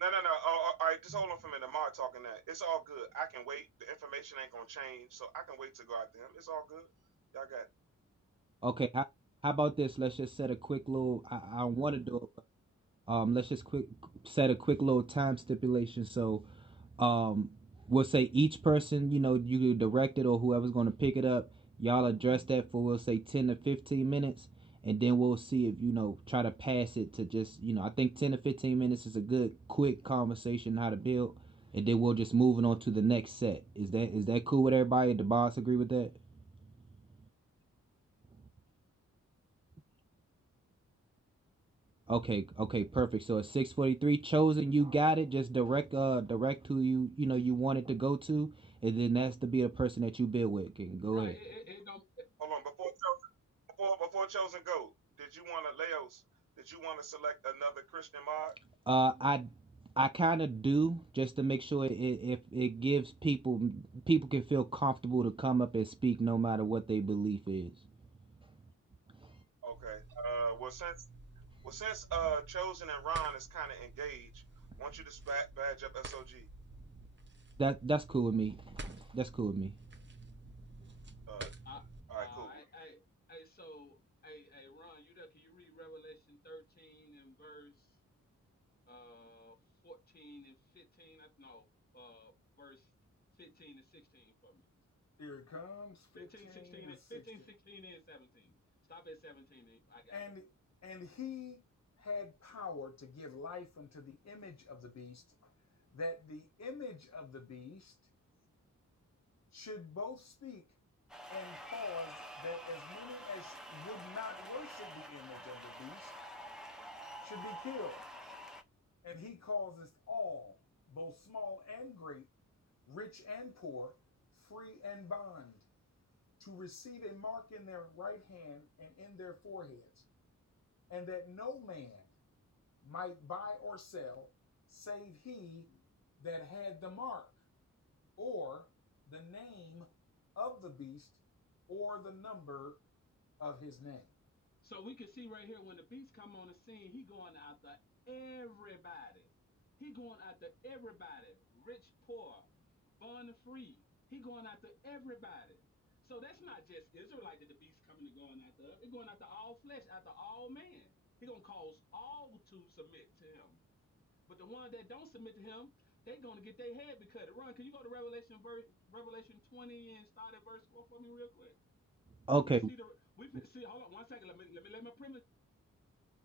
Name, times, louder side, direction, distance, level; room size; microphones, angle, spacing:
voice 1, 0.0-6.9 7.3-7.7 52.4-53.2 53.8-54.9 55.2-56.2 56.7-58.5 69.6-70.9 71.6-74.3 74.8-76.4 81.3-81.5 82.1-82.6, right 7 dB, 80° right, 0.7 m, -37 dB
voice 2, 8.6-9.0 9.4-12.2 13.1-13.9 14.2-16.6 17.0-17.6 17.9-21.5 21.8-24.5 24.8-31.3 31.7-36.1 42.1-48.5 48.8-51.3 58.9-59.5 60.0-67.7 77.6-79.7 172.3-172.6, right 4 dB, 15° right, 0.4 m, -31 dB
voice 3, 51.0-52.3 81.6-81.9 82.1-83.0 83.3-84.0 84.2-87.9 88.9-89.6 89.8-91.6 91.9-92.3 92.6-92.9 93.4-94.7 96.1-98.5 98.9-100.2 144.6-147.8 148.1-149.3 149.8-152.5 153.0-153.8 154.1-155.6 156.0-160.9 161.2-163.6 164.3-165.7 166.1-171.5 172.3-175.2, left 1 dB, 30° left, 1.6 m, -52 dB
sound 1, 69.7-82.0, right 2 dB, 35° right, 0.9 m, -52 dB
voice 4, 95.2-97.2 100.1-100.5 100.8-101.6 102.0-105.5 105.9-108.0 109.5-110.7 111.3-116.1 117.2-118.0 119.0-120.6 120.9-122.3 122.9-124.0 124.4-125.6 126.4-129.9 130.9-132.1 132.8-134.3 134.7-135.8 136.2-137.3 138.2-138.7 139.1-139.9 140.4-141.1 141.7-142.8 143.4-144.1, left 4 dB, 55° left, 1.2 m, -44 dB
sound 2, 111.1-118.6, equal, ahead, 0.8 m, -49 dB
5.5 x 2.4 x 2.5 m
cardioid pair, 55°, 32 cm